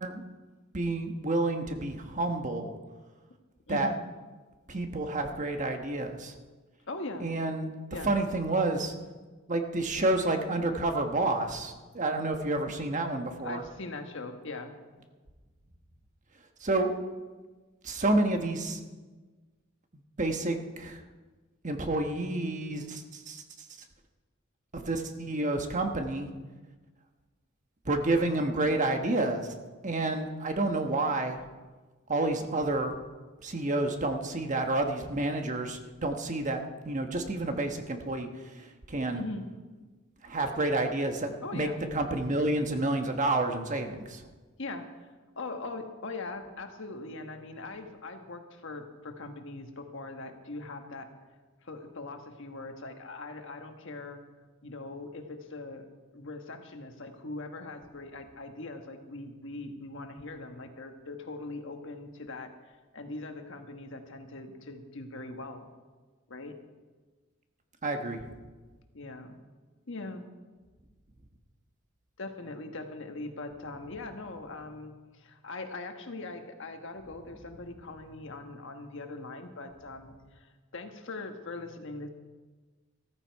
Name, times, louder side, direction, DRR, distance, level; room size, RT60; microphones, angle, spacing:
voice 1, 0.7-2.7 3.7-3.9 4.7-6.3 7.2-7.7 8.0-8.9 9.5-13.6 16.6-16.9 17.8-18.8 20.2-21.0 21.6-23.4 24.7-26.3 27.8-29.5 29.8-31.4 32.1-33.0 33.4-36.6 36.8-38.3 38.9-39.2 40.2-44.2 67.8-68.4, right 2 dB, 40° right, 5 dB, 1.2 m, -29 dB
voice 2, 3.7-4.0 6.9-7.3 7.9-8.1 13.4-14.7 39.1-39.5 41.4-41.8 44.6-45.1 45.4-51.1 51.6-54.2 54.6-55.9 56.1-65.7 66.3-66.6 68.9-69.4 69.9-70.2 72.2-82.1, left 2 dB, 65° left, 5 dB, 1.4 m, -41 dB
14.5 x 14.0 x 4.6 m, 1.3 s
head